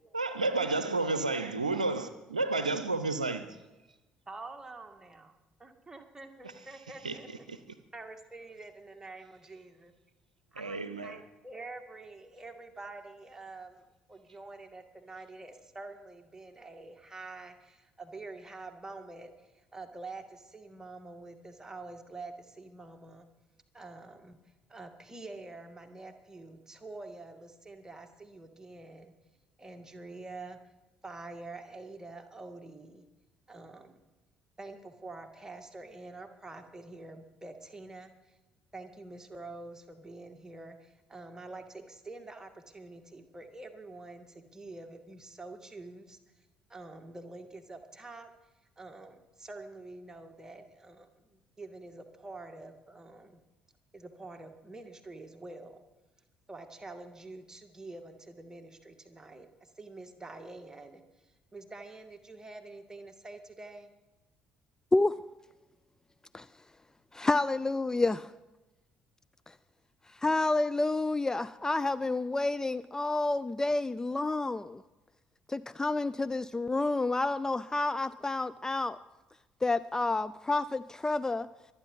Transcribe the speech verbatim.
Let her just prophesy it. Who knows? Let her just prophesy it. Hold on now. I receive it in the name of Jesus. Amen. I thank every everybody um, for joining us tonight. It has certainly been a high, a very high moment. Uh, glad to see Mama with us. Always glad to see Mama. Um, uh, Pierre, my nephew, Toya, Lucinda, I see you again. Andrea, Fire, Ada, Odie. Um, thankful for our pastor and our prophet here, Bettina. Thank you, Miss Rose, for being here. Um, I'd like to extend the opportunity for everyone to give if you so choose. Um, the link is up top. Um, certainly we know that um, giving is a part of um, is a part of ministry as well. So I challenge you to give unto the ministry tonight. I see Miss Diane. Miss Diane, did you have anything to say today? Ooh. Hallelujah. Hallelujah. I have been waiting all day long to come into this room. I don't know how I found out that uh, Prophet Trevor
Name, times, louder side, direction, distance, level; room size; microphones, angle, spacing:
voice 1, 0.1-3.6 7.0-7.2 7.5-7.6 10.6-11.2, right 3 dB, 85° right, 0.6 m, -31 dB
voice 2, 1.1-1.8 4.3-5.3 5.6-7.5 7.9-9.9 10.5-23.3 23.7-29.1 29.6-30.6 31.0-33.1 33.5-34.0 34.6-38.4 38.7-48.3 48.8-53.4 53.9-55.8 56.5-63.9, right 2 dB, 15° right, 2.1 m, -47 dB
voice 3, 67.1-68.3 69.5-69.6 70.1-74.8 75.5-79.0 79.6-81.5, left 2 dB, 15° left, 0.4 m, -29 dB
24.0 x 9.4 x 5.6 m
figure-of-eight pair, 50°, 4 cm